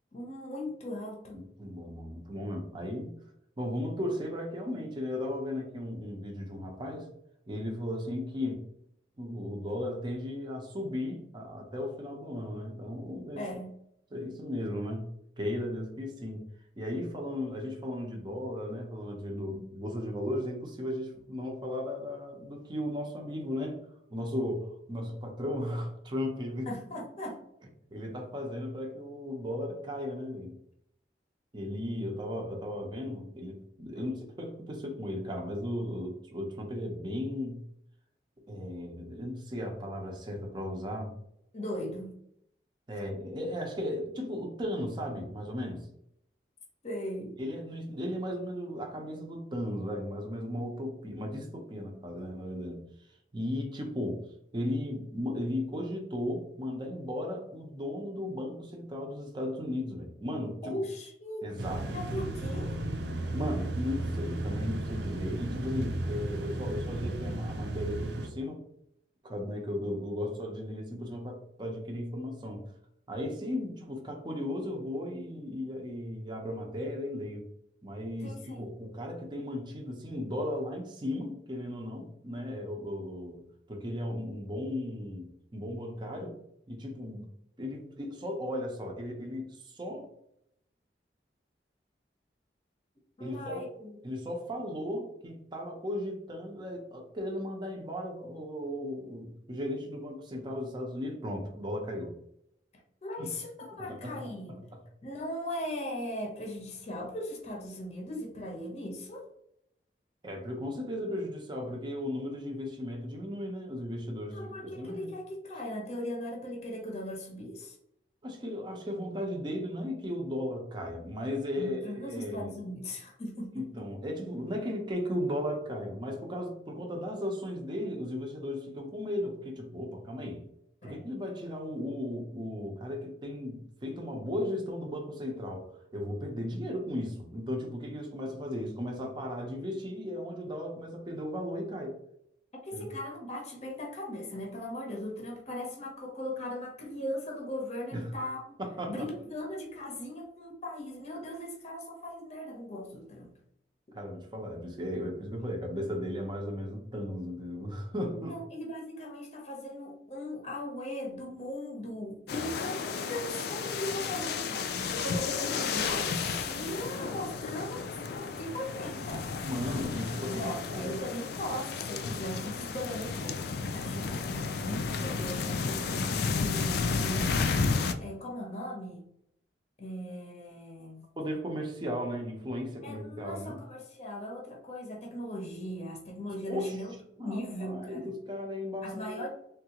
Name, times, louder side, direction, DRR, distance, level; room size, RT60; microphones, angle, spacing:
voice 1, 0.1-1.4 13.4-13.7 26.7-27.4 34.0-34.1 41.5-42.2 46.8-47.3 60.6-61.5 61.9-62.8 78.2-78.7 93.2-93.9 103.0-104.6 105.0-109.3 114.3-117.8 121.6-123.6 130.8-131.0 142.6-148.6 148.9-153.3 158.1-169.3 170.2-173.4 173.7-177.4 178.0-179.1 179.8-181.1 182.8-188.1 188.8-189.3, left 1 dB, 40° left, 0 dB, 0.7 m, -38 dB
voice 2, 1.3-3.1 3.6-7.1 7.5-8.6 9.2-13.4 14.1-15.0 15.4-16.4 16.8-23.8 24.1-26.7 27.9-30.6 31.5-37.6 38.5-41.1 42.9-45.9 47.4-52.8 53.3-54.2 54.5-60.8 61.4-62.0 63.3-68.6 69.2-72.6 73.1-77.5 77.8-83.4 83.7-86.4 86.7-87.3 87.6-90.1 93.2-93.6 94.0-102.1 103.2-103.3 103.9-104.8 110.2-115.1 118.2-122.5 123.5-130.4 130.8-142.0 142.7-142.9 147.9-148.1 148.6-149.1 153.9-158.3 162.3-162.5 169.4-170.4 170.7-171.0 173.8-174.2 181.2-183.6 186.5-186.8 187.2-189.3, left 1 dB, 25° right, 1 dB, 0.5 m, -36 dB
sound 1, 61.6-68.3, right 1 dB, 70° right, 0.5 m, -34 dB
sound 2, 162.3-177.9, left 5 dB, 60° left, 0.3 m, -32 dB
3.4 x 2.4 x 2.8 m, 0.74 s
head